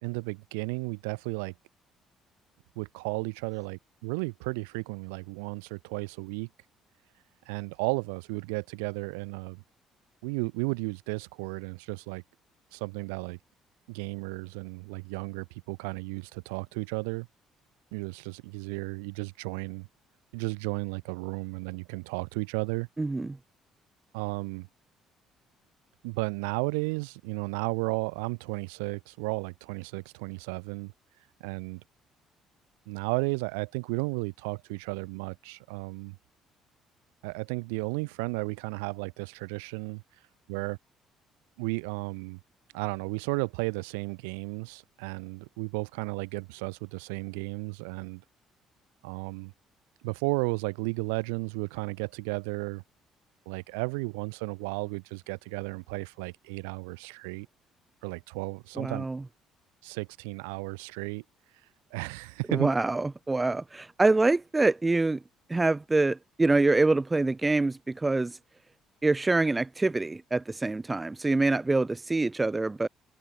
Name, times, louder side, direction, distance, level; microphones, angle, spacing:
voice 1, 0.0-1.5 2.8-6.5 7.5-9.6 10.2-12.2 12.7-13.4 13.9-17.3 17.9-19.9 20.3-22.9 24.1-24.7 26.0-30.9 31.4-31.8 32.9-36.2 37.2-40.0 40.5-40.8 41.6-42.4 42.7-48.2 49.0-49.5 50.0-52.8 53.5-57.5 58.0-59.0 59.8-61.2 61.9-62.7, right 32 dB, 65° right, 0.6 m, -34 dB
voice 2, 23.0-23.4 58.8-59.2 62.5-65.2 65.5-68.4 69.0-72.9, right 2 dB, 20° right, 0.4 m, -25 dB
figure-of-eight pair, 50°, 0 cm